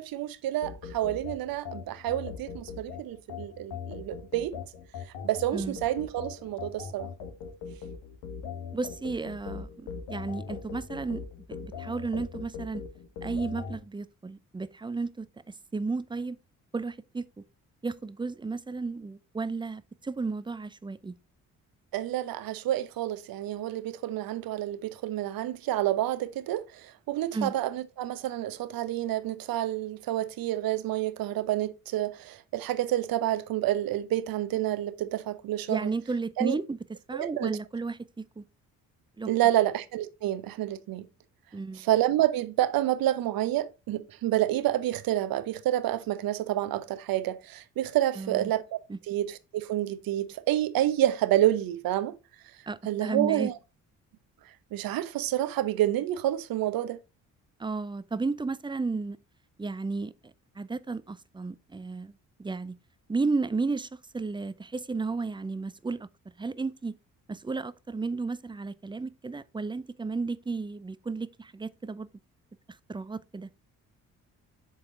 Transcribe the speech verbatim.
في مشكلة حوالين إن أنا باحاول أدير مصاريف ال في ال ال البيت، بس هو مش إمم. مساعدني خالص في الموضوع ده الصراحة. بُصّي آآ يعني أنتم مثلًا ب بتحاولوا إن أنتم مثلًا أي مبلغ بيدخل، بتحاولوا إن أنتم تقسّموه طيب، كل واحد فيكم ياخد جزء مثلًا والّا بتسيبوا الموضوع عشوائي؟ لا، لأ، عشوائي خالص، يعني هو اللي بيدخل من عنده على اللي بيدخل من عندي على بعض كده، وبندفع إمم. بقى بندفع مثلًا أقساط علينا، بندفع الفواتير غاز، مَيّة، كهربا، نت، الحاجات اللي تبع الكومب ال البيت عندنا اللي بتدفع كل شهر، يعني أنتم يعني الاتنين بتدفعوا والّا كل واحد فيكم لا، لوحده؟ لا، لأ، إحنا الاتنين، إحنا الاتنين. إمم. فلمّا بيتبقى مبلغ معيّن بالاقيه بقى بيخترع بقى، بيخترع بقى في مكنسة طبعًا أكتر حاجة، بيخترع في إمم. لابتوب جديد، في تليفون جديد، في أي أي هبلولي فاهمة؟ آه، فاللي هو فاهماكِ. مش عارفة الصراحة بيجننّي خالص في الموضوع ده. آه، طَب أنتم مثلًا يعني أ عادةً أصلًا آآ يعني مين مين الشخص اللي تحسّي إن هو يعني مسؤول أكتر؟ هل أنتِ مسؤولة أكتر منّه مثلًا على كلامِك كده والّا أنتِ كمان ليكِ بيكون ليكِ حاجات كده برضه بتبقى اختراعات كده؟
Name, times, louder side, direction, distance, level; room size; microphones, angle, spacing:
voice 1, 0.0-4.5 5.2-7.1 21.9-35.9 36.4-36.6 37.2-37.6 39.3-41.1 41.7-48.8 49.1-52.1 52.8-53.6 54.7-57.0, right 13 dB, 60° right, 0.8 m, -28 dB
sound 1, 0.6-13.8, left 6 dB, 75° left, 1.5 m, -40 dB
voice 2, 8.7-11.2 11.6-12.8 13.2-15.3 15.7-16.4 16.7-17.2 17.8-21.1 27.3-27.5 35.7-36.8 37.1-38.4 39.2-39.3 41.5-41.8 48.2-48.5 48.9-49.0 52.7-53.5 57.6-59.2 59.6-60.1 60.6-62.1 62.4-62.8 63.1-66.1 66.4-66.9 67.3-72.1 72.9-73.5, right 4 dB, 10° right, 0.5 m, -33 dB
7.5 x 4.8 x 3.7 m
hypercardioid pair, 45°, 40 cm